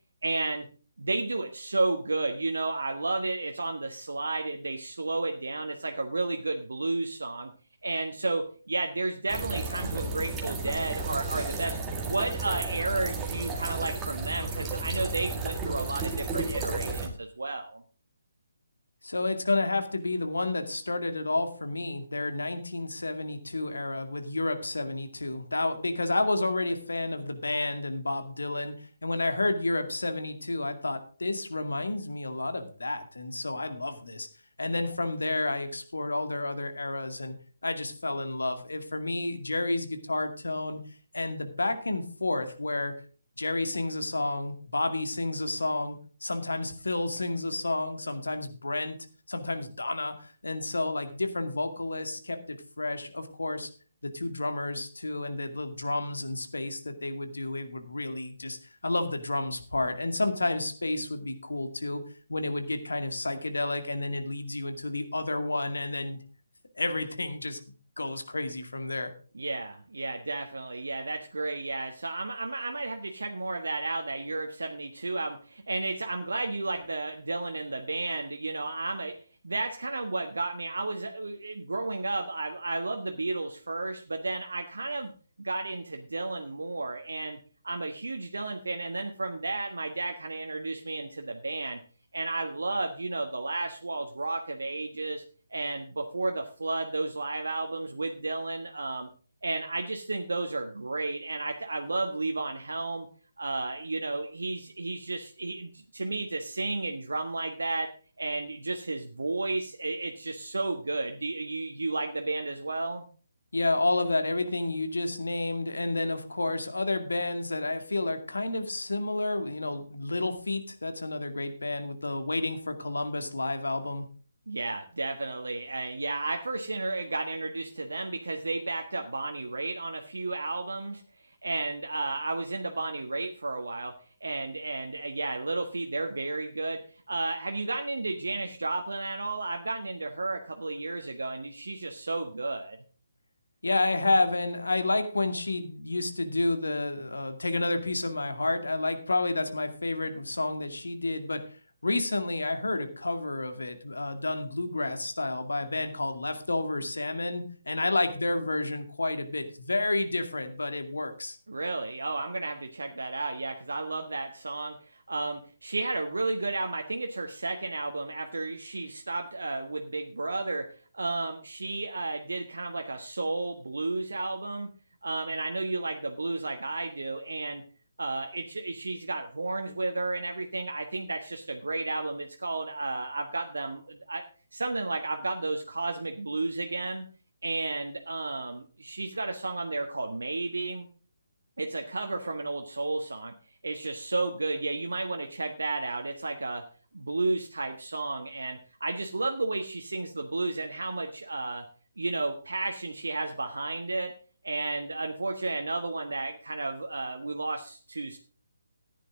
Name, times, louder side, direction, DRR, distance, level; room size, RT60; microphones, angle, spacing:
voice 1, 0.2-0.7 1.0-7.5 7.8-17.8 69.3-79.2 79.4-85.1 85.4-87.4 87.6-91.8 92.1-95.2 95.5-99.1 99.4-103.1 103.4-107.9 108.2-113.0 124.5-133.9 134.2-142.8 161.5-170.7 170.9-174.7 175.0-177.6 178.0-184.2 184.5-187.0 187.4-190.9 191.6-193.3 193.6-196.7 196.9-201.6 202.0-204.1 204.4-208.2, right 2 dB, 65° right, 4 dB, 1.4 m, -32 dB
sound 1, 9.3-17.1, right 3 dB, 10° right, 2.1 m, -33 dB
voice 2, 19.0-28.7 29.0-34.3 34.6-37.3 37.6-40.8 41.1-42.9 43.4-49.0 49.3-53.7 54.0-58.6 58.8-62.0 62.3-66.2 66.8-67.6 68.0-69.1 113.5-124.1 143.6-151.4 151.8-161.4, left 2 dB, 70° left, 8 dB, 2.2 m, -30 dB
14.5 x 10.0 x 3.8 m, 0.40 s
figure-of-eight pair, 145°, 0 cm